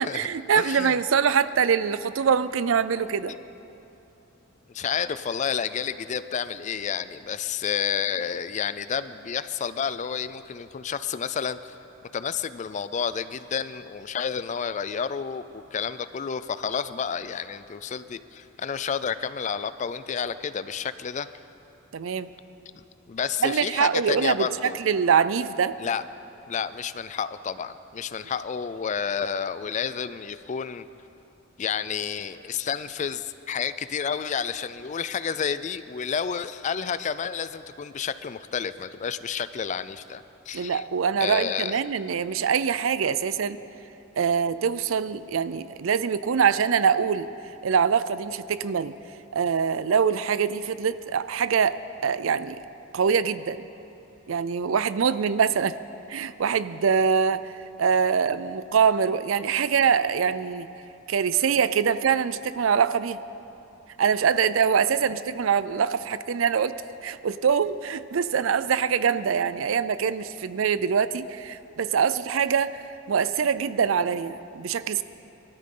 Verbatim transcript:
قبل ما يوصلوا حتى للخطوبة ممكن يعملوا كده. مش عارف والله الأجيال الجديدة بتعمل إيه يعني، بس آه، يعني ده بيحصل بقى اللي هو إيه، ممكن يكون شخص مثلا متمسك بالموضوع ده جدا ومش عايز إن هو يغيره والكلام ده كله، فخلاص بقى يعني أنت وصلتي، أنا مش هقدر أكمل العلاقة وأنت على كده بالشكل ده. تمام. بس هل من في حاجة حقه تانية يقولها برضو. بالشكل العنيف ده؟ لا لا، مش من حقه طبعا، مش من حقه و... ولازم يكون يعني استنفذ حاجات كتير قوي علشان يقول حاجة زي دي، ولو قالها كمان لازم تكون بشكل مختلف، ما تبقاش بالشكل العنيف ده. لا، وانا رايي آه كمان ان مش اي حاجه اساسا آه توصل، يعني لازم يكون عشان انا اقول العلاقه دي مش هتكمل آه لو الحاجه دي فضلت حاجه آه يعني قويه جدا. يعني واحد مدمن مثلا واحد آه آه مقامر، يعني حاجه يعني كارثيه كده، فعلا مش هتكمل العلاقه بيها. انا مش قادره، ده هو اساسا مش تكمل العلاقه في الحاجتين اللي انا قلت قلتهم. بس انا قصدي حاجه جامده، يعني ايام ما كان مش في دماغي دلوقتي، بس اقصد حاجه مؤثره جدا عليا بشكل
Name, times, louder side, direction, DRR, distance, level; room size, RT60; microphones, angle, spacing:
voice 1, 0.0-3.3 21.9-22.3 23.4-25.8 40.5-43.6 44.2-47.3 47.6-48.9 49.3-52.6 52.9-53.6 54.3-55.8 56.1-60.7 61.1-63.2 64.0-66.8 67.0-75.0, right 6 dB, 75° right, 15 dB, 0.4 m, -24 dB
voice 2, 0.5-1.0 4.7-11.7 12.1-21.3 23.1-24.8 25.8-26.0 26.5-30.9 31.6-40.8 41.2-41.8, left 7 dB, 35° left, 14 dB, 0.3 m, -30 dB
23.0 x 13.0 x 3.8 m, 2.9 s
head